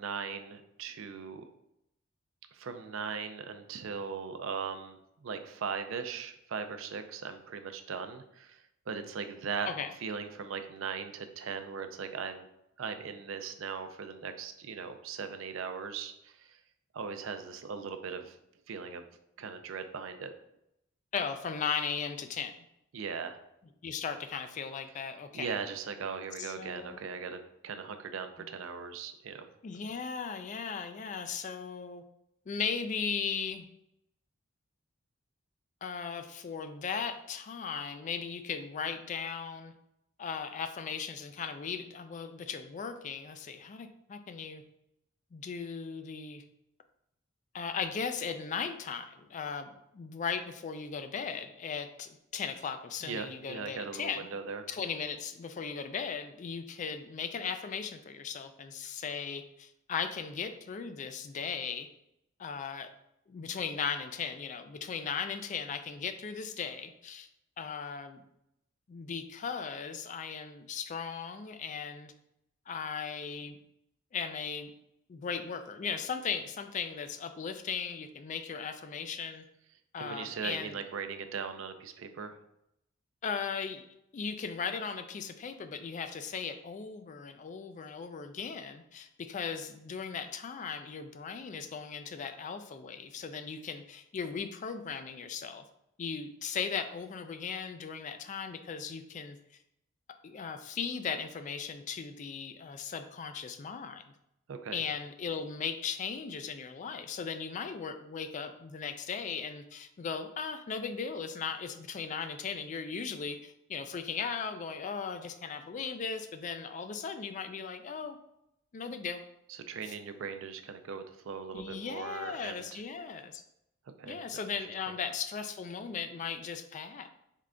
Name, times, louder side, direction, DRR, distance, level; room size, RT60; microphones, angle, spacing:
voice 1, 0.0-1.4 2.5-9.7 10.0-12.5 12.8-16.6 16.9-18.4 18.7-19.0 19.4-20.3 22.9-23.4 25.3-29.5 53.0-54.6 80.0-82.4 104.5-104.8 119.5-122.8 124.0-124.2 124.6-124.7, right 5 dB, 70° right, 8 dB, 0.4 m, -39 dB
voice 2, 21.1-22.5 23.8-25.6 26.4-27.0 29.6-32.0 32.5-33.7 35.8-39.7 40.2-44.6 45.3-46.4 47.5-54.3 54.7-61.9 62.4-62.9 63.3-67.3 67.6-68.2 68.9-72.1 72.7-73.6 74.1-74.7 75.1-79.4 79.9-80.8 83.2-83.9 84.1-95.6 96.0-99.4 100.2-104.0 104.7-118.2 118.7-119.2 121.5-123.4 124.0-127.1, left 6 dB, 35° left, 8 dB, 0.3 m, -37 dB
3.7 x 3.2 x 3.6 m, 0.80 s
head